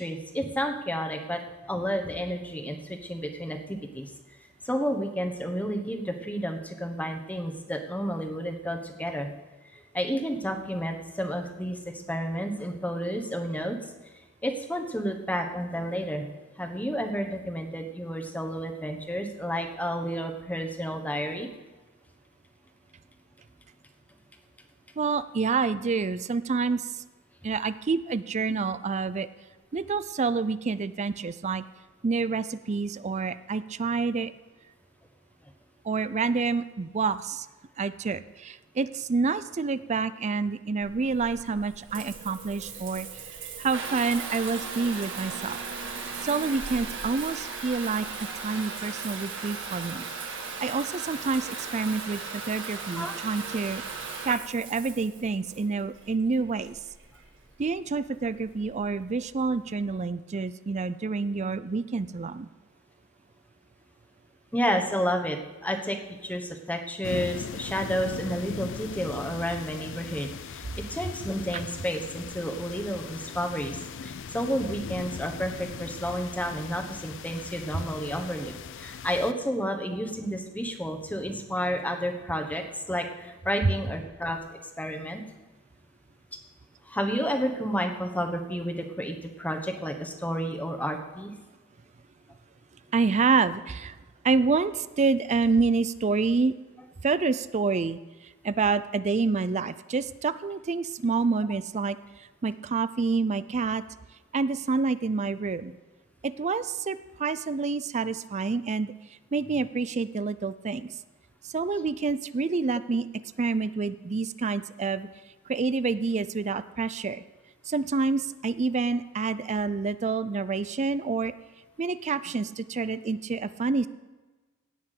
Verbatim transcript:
streets. It sounds chaotic, but I love the energy and switching between activities. Solo weekends really give the freedom to combine things that normally wouldn't go together. I even document some of these experiments in photos or notes. It's fun to look back on them later. Have you ever documented your solo adventures like a little personal diary? Well, yeah, I do. Sometimes, you know, I keep a journal of little solo weekend adventures like new recipes or I tried or random walks I took. It's nice to look back and you know realize how much I accomplished or how fun I was being with myself. Solo weekends almost feel like a tiny personal retreat for me. I also sometimes experiment with photography, trying to capture everyday things in a, in new ways. Do you enjoy photography or visual journaling just you know during your weekends alone? Yes, I love it. I take pictures of textures, shadows, and a little detail around my neighborhood. It turns mundane space into little discoveries. Solo weekends are perfect for slowing down and noticing things you normally overlook. I also love using this visual to inspire other projects like writing or craft experiment. Have you ever combined photography with a creative project like a story or art piece? I have. I once did a mini story, photo story about a day in my life, just documenting small moments like my coffee, my cat, and the sunlight in my room. It was surprisingly satisfying and made me appreciate the little things. Solo weekends really let me experiment with these kinds of creative ideas without pressure. Sometimes I even add a little narration or mini captions to turn it into a funny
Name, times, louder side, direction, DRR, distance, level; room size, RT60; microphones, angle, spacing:
voice 1, 0.0-4.1 4.6-9.3 9.7-13.9 14.4-16.3 16.6-21.5 52.9-53.1 54.3-54.4 64.5-84.4 84.8-85.2 86.9-91.3, equal, 5° left, 4 dB, 1.1 m, -31 dB
voice 2, 25.0-27.0 27.4-29.3 29.7-31.6 32.0-34.3 35.8-37.5 37.8-45.6 46.2-48.1 48.4-50.1 50.6-53.8 54.2-56.8 57.6-62.5 92.9-94.0 94.2-96.5 97.0-103.8 104.3-105.7 106.2-108.9 109.3-110.9 111.4-113.1 113.4-115.1 115.5-117.2 117.7-121.3 121.8-123.9, right 4 dB, 35° right, 15 dB, 0.4 m, -28 dB
Water tap faucet / Bathtub (filling or washing) / Trickle dribble, 40.8-59.7, right 4 dB, 60° right, 1.9 m, -38 dB
sound 1, 67.0-79.3, left 6 dB, 60° left, 0.4 m, -39 dB
17.5 x 5.9 x 6.6 m, 1.2 s
head